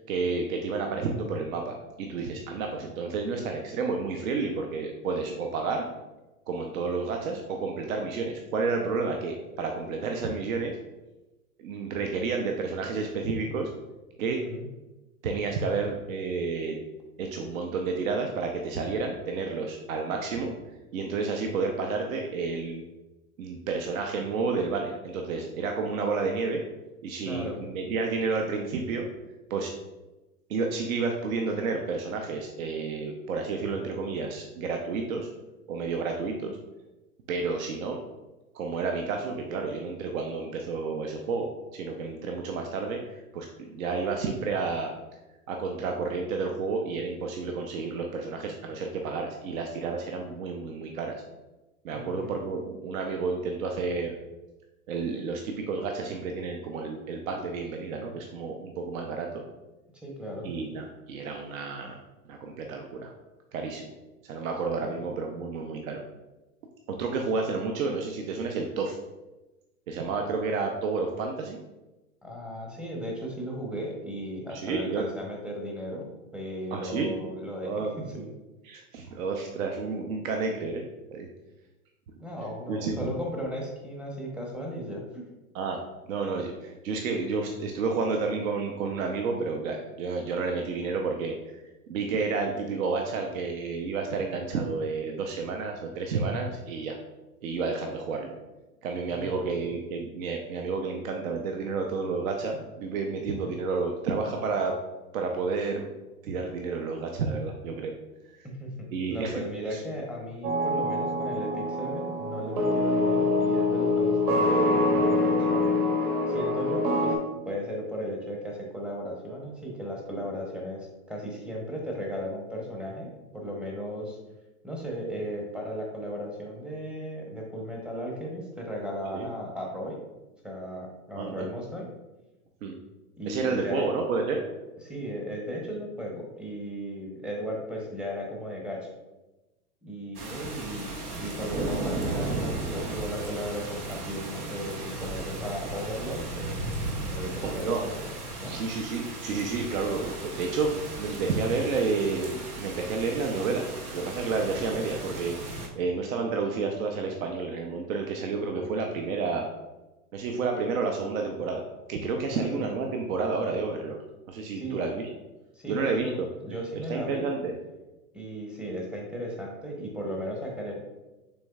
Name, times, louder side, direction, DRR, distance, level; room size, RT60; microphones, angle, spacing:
voice 1, 0.0-5.8 6.5-10.7 11.6-13.7 14.2-14.4 15.2-16.8 17.2-20.5 20.9-22.8 23.4-26.6 27.0-29.1 29.5-29.7 30.5-35.3 35.7-36.6 37.3-38.0 38.5-44.9 45.5-51.2 51.8-54.1 54.9-59.4 60.4-62.0 62.3-63.1 63.5-63.9 64.2-66.0 66.9-69.0 69.9-71.6 74.5-75.1 76.7-77.1 77.6-78.0 78.7-80.8 81.1-81.3 82.7-83.0 85.5-85.8 86.1-91.6 91.9-97.0 97.4-98.3 98.8-104.7 105.1-105.9 106.2-107.9 108.3-108.5 108.9-109.4 109.7-109.8 120.1-120.2 129.1-129.3 131.1-131.5 132.6-132.8 133.3-134.4 140.2-140.3 147.4-147.8 148.4-155.3 155.7-159.5 160.1-161.6 161.9-164.0 164.3-165.1 165.7-166.3 166.9-167.5, right 4 dB, 65° right, 3 dB, 0.7 m, -30 dB
voice 2, 14.2-14.7 27.2-27.6 51.9-52.3 59.9-60.5 64.8-65.0 72.2-78.3 82.2-85.2 99.1-99.7 108.4-108.7 109.1-115.7 116.3-117.1 117.5-124.2 124.6-130.0 130.4-131.9 133.2-133.9 134.8-138.9 139.8-146.7 147.0-148.1 148.4-148.6 162.3-162.6 164.5-164.8 165.5-167.3 168.1-170.7, equal, ahead, -2 dB, 0.6 m, -36 dB
sound 1, 110.4-117.2, left 2 dB, 30° right, 1.0 m, -25 dB
sound 2, 140.1-155.7, right 2 dB, 85° right, 1.2 m, -35 dB
6.8 x 3.2 x 2.3 m, 1.1 s
hypercardioid pair, 110°, 45 cm